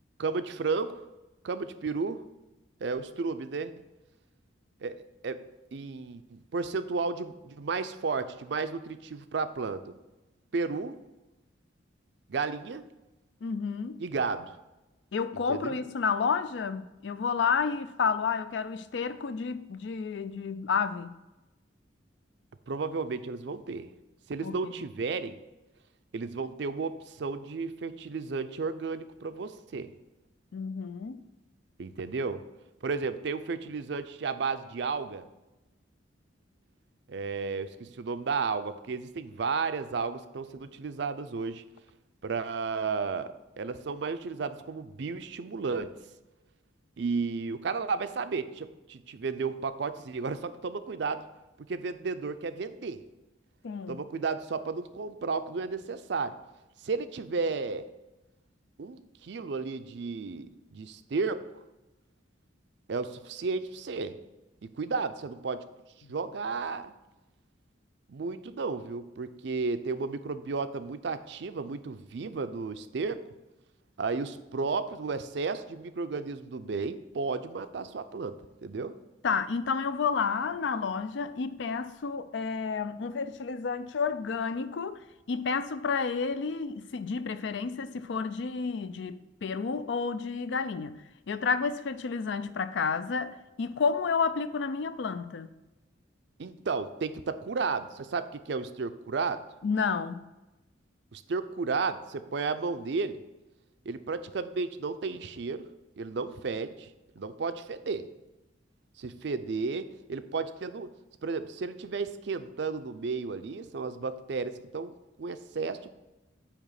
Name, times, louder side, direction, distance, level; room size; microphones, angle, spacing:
voice 1, 0.2-1.0 1.4-2.2 2.8-3.7 4.8-4.9 5.2-5.4 5.7-9.9 10.5-11.0 12.3-12.8 14.0-14.5 15.5-15.8 22.7-23.9 24.3-25.4 26.1-29.9 31.8-32.4 32.8-35.2 37.1-41.6 42.2-45.9 47.0-51.3 51.7-53.0 53.9-56.3 56.8-57.9 58.8-61.4 62.9-64.2 64.6-65.6 66.1-66.9 68.1-73.2 74.0-78.4 78.6-78.9 96.4-99.4 101.1-103.2 103.9-105.7 106.0-106.9 107.2-108.1 109.0-110.9 111.2-114.9 115.2-115.9, right 4 dB, 60° right, 0.4 m, -33 dB
voice 2, 13.4-14.0 15.1-21.1 24.4-24.7 30.5-31.2 53.6-54.0 79.2-85.0 85.3-90.9 91.3-95.5 99.6-100.2, left 5 dB, 65° left, 0.4 m, -30 dB
8.7 x 3.0 x 6.4 m
head